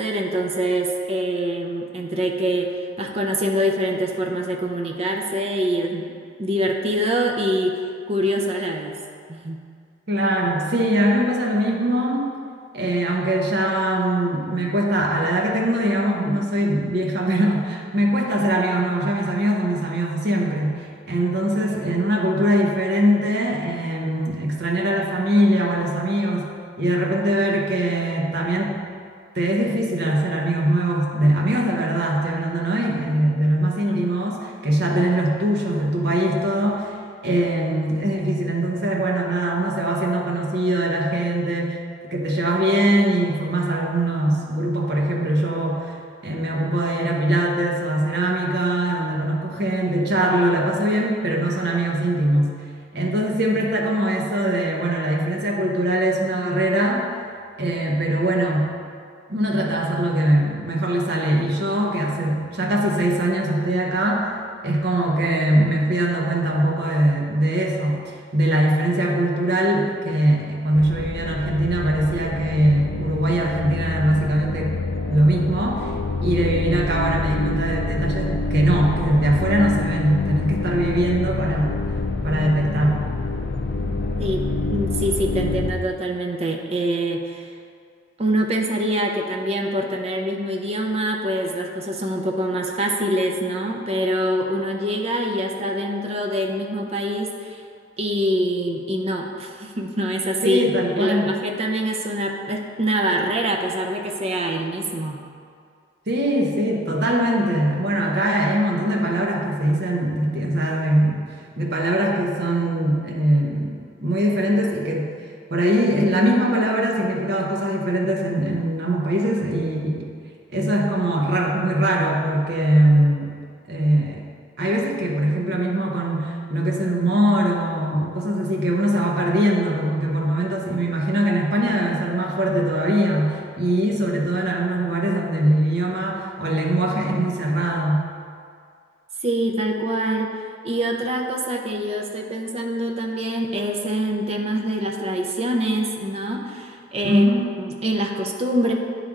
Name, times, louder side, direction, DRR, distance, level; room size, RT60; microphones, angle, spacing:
voice 1, 0.0-6.1 6.4-8.9 9.3-9.6 33.8-34.0 84.2-84.4 84.7-87.5 88.2-97.6 98.0-100.6 101.0-105.1 139.2-140.4 140.6-147.2 147.6-148.7, equal, 35° right, 2 dB, 0.6 m, -24 dB
voice 2, 10.1-12.3 12.7-20.8 21.1-26.5 26.8-28.8 29.3-37.0 37.2-41.8 42.1-45.9 46.2-52.5 52.9-57.0 57.6-58.7 59.3-64.3 64.6-68.0 68.3-74.8 75.1-75.9 76.2-81.8 82.2-83.0 100.4-101.3 106.1-111.2 111.6-115.1 115.5-120.1 120.5-123.4 123.7-124.2 124.6-138.0 147.0-147.6, right 1 dB, 60° right, -1 dB, 0.9 m, -21 dB
sound 1, 70.7-85.7, left 3 dB, 55° left, 0.4 m, -26 dB
9.8 x 3.3 x 3.6 m, 2.2 s
head